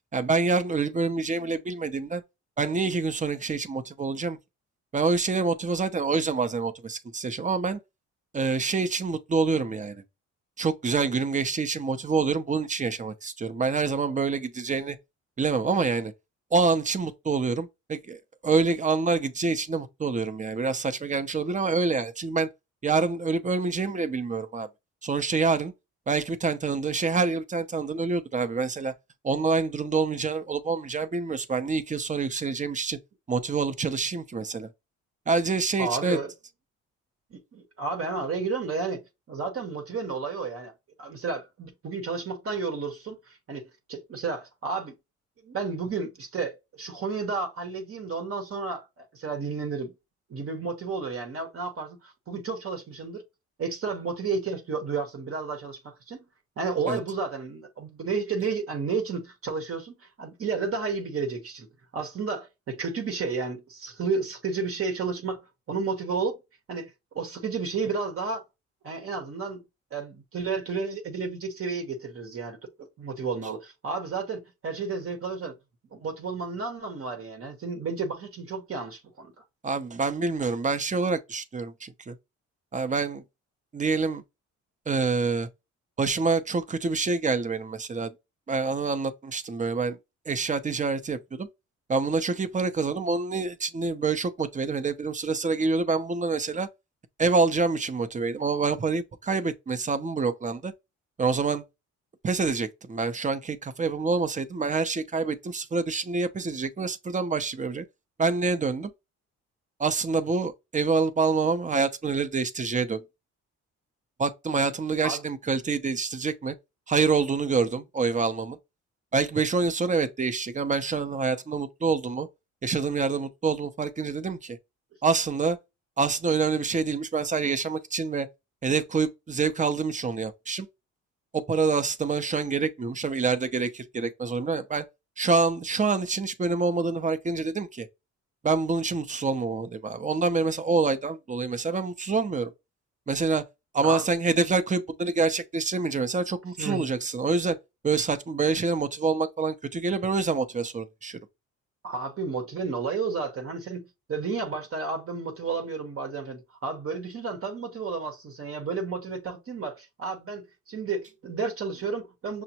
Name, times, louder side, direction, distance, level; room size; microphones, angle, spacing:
voice 1, 0.0-2.2 2.6-4.4 4.9-7.8 8.3-10.0 10.6-15.0 15.4-16.1 16.5-18.2 18.4-22.5 22.8-24.7 25.0-25.7 26.1-28.9 29.2-33.0 33.3-34.7 35.3-36.2 56.9-57.0 79.6-82.1 82.7-83.2 83.7-84.2 84.9-85.5 86.0-88.1 88.5-90.0 90.3-91.5 91.9-96.7 97.2-100.7 101.2-101.6 102.2-107.8 108.2-108.9 109.8-113.0 114.2-116.5 116.9-118.6 119.1-122.3 122.6-124.6 125.0-125.6 126.0-128.3 128.6-130.7 131.3-134.8 135.2-137.9 138.4-142.5 143.1-143.4 143.7-147.6 147.8-151.2, right 4 dB, 25° right, 0.6 m, -26 dB
voice 2, 35.8-36.3 37.3-39.0 39.3-40.7 41.0-44.9 45.4-49.9 50.3-53.2 53.6-56.2 56.6-61.7 61.9-65.4 65.7-66.4 66.7-68.4 68.8-69.6 69.9-72.6 73.0-75.5 75.9-79.3 115.0-115.3 143.8-144.1 146.6-146.9 151.8-162.4, right 4 dB, 50° right, 0.9 m, -32 dB
5.9 x 2.1 x 2.8 m
cardioid pair, 90°, 30 cm